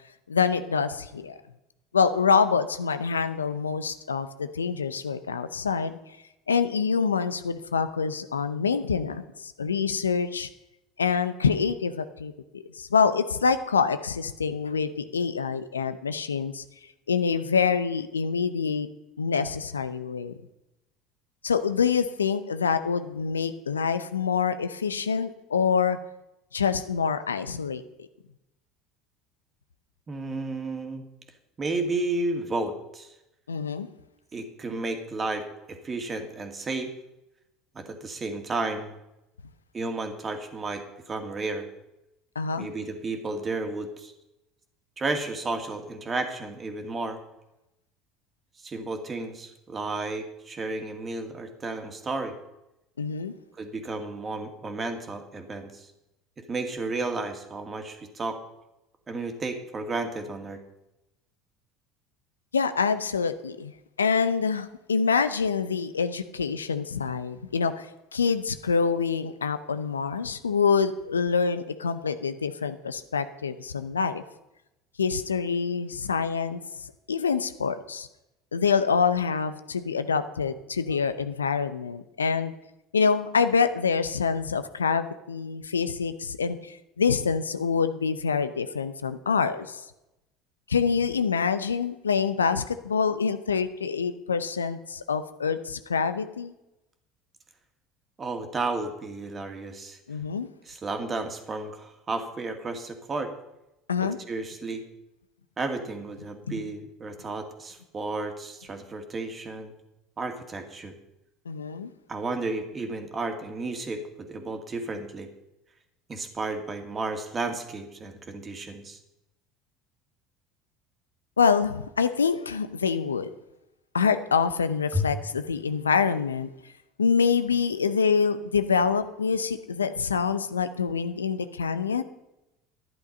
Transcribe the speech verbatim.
than it does here. Well, robots might handle most of the dangerous work outside, and humans would focus on maintenance, research, and creative activities. Well, it's like coexisting with the A I and machines in a very immediate, necessary way. So, do you think that would make life more efficient or just more isolating? Hmm, maybe vote. Mm-hmm. It could make life efficient and safe, but at the same time, human touch might become rare. Uh huh. Maybe the people there would treasure social interaction even more. Simple things like sharing a meal or telling a story Mm-hmm. could become mom- momental events. It makes you realize how much we talk, I mean, we take for granted on Earth. Yeah, absolutely. And uh, imagine the education side. You know, kids growing up on Mars would learn a completely different perspectives on life, history, science, even sports. They'll all have to be adapted to their environment. And, you know, I bet their sense of gravity, physics, and distance would be very different from ours. Can you imagine playing basketball in thirty-eight percent of Earth's gravity? Oh, that would be hilarious. Mm-hmm. Slam dance from halfway across the court. But Uh-huh. seriously, everything would have been rethought sports, transportation, architecture. Mm-hmm. I wonder if even art and music would evolve differently, inspired by Mars landscapes and conditions. Well, I think they would. Art often reflects the environment. Maybe they'll develop music that sounds like the wind in the canyon.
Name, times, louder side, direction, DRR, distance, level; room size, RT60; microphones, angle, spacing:
voice 1, 0.3-1.4 1.9-6.0 6.5-10.5 11.0-16.6 17.1-18.9 19.2-20.3 21.4-26.0 26.5-28.1 33.5-33.9 42.4-42.7 53.0-53.3 62.5-63.7 64.0-67.9 68.1-74.2 75.0-76.6 77.1-78.1 78.5-82.5 82.9-89.8 90.7-96.5 100.1-100.5 103.9-104.2 106.5-106.6 111.5-111.9 121.4-123.3 123.9-126.5 127.0-132.0, left 6 dB, 85° left, 12 dB, 0.6 m, -26 dB
voice 2, 30.1-31.1 31.6-33.1 34.3-36.9 37.7-39.0 39.7-41.7 42.6-44.1 45.0-47.2 48.6-52.3 53.6-55.9 56.5-58.4 59.1-60.6 98.2-100.0 100.6-103.3 104.0-104.8 105.6-109.7 110.2-111.0 112.1-115.3 116.1-119.0 124.9-125.1, right 2 dB, 30° right, 6 dB, 2.1 m, -32 dB
11.5 x 11.0 x 5.3 m, 0.90 s
hypercardioid pair, 70°, 0 cm